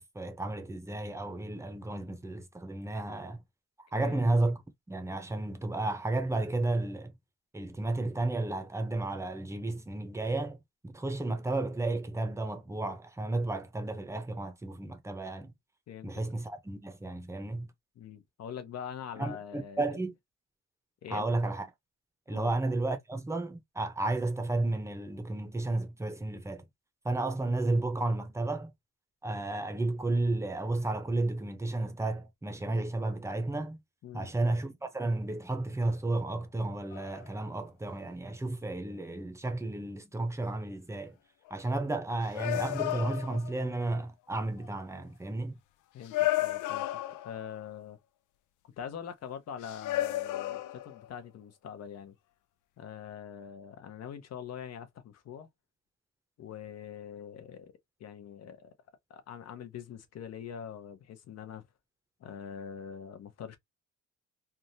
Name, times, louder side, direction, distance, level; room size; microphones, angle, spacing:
voice 1, 0.0-3.4 3.9-4.6 4.9-7.1 7.5-15.5 16.0-17.7 19.2-20.2 21.1-21.7 22.3-26.6 27.0-28.7 29.2-33.8 34.1-41.2 41.5-45.6, right 2 dB, 10° right, 0.8 m, -32 dB
voice 2, 3.9-4.3 15.9-16.2 18.0-20.0 21.0-21.2 22.3-22.5 34.0-34.3 45.9-48.0 48.8-52.1 52.8-55.5 56.4-57.7 58.0-58.7 59.1-61.7 62.2-63.6, left 8 dB, 55° left, 0.8 m, -43 dB
sound 1, 36.9-37.3 41.5-41.6 42.3-43.7 44.6-44.7 46.1-47.5 49.6-51.1, left 15 dB, 85° left, 0.5 m, -33 dB
3.4 x 2.1 x 2.6 m
cardioid pair, 90°, 30 cm